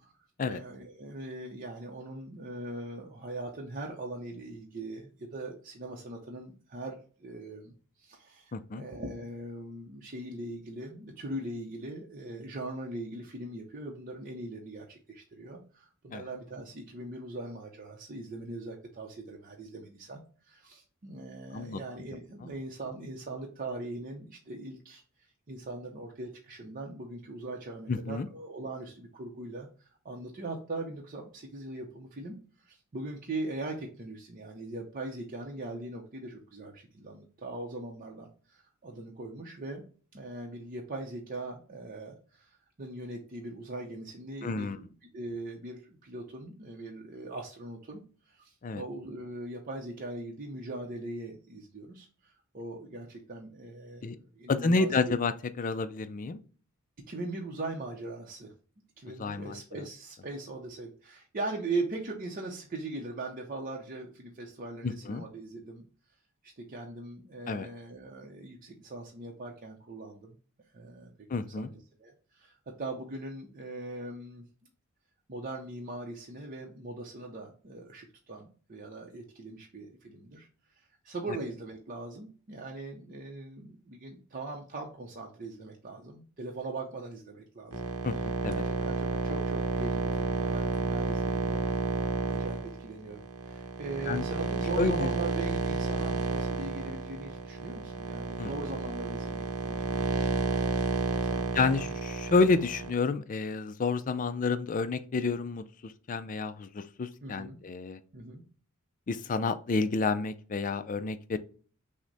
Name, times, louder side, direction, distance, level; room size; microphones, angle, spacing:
voice 1, 0.4-25.0 25.5-32.4 32.7-39.8 40.1-55.1 57.1-58.5 59.0-65.8 66.4-70.4 70.7-71.1 71.5-74.4 75.3-80.5 80.8-87.8 88.5-91.6 92.3-100.7 101.3-101.8 107.2-107.6 108.1-108.4, right 2 dB, 40° right, 0.7 m, -40 dB
voice 2, 8.5-8.8 16.1-16.2 21.5-21.8 27.9-28.3 44.4-44.8 48.6-48.8 54.0-54.2 54.5-56.4 59.2-59.8 64.8-65.2 67.5-67.7 71.3-71.7 88.0-88.6 94.1-94.2 94.8-95.1 98.4-98.5 101.5-108.0 109.1-111.4, left 4 dB, 35° left, 0.4 m, -30 dB
sound 1, 87.7-102.9, right 3 dB, 80° right, 0.8 m, -31 dB
6.0 x 2.1 x 3.9 m
head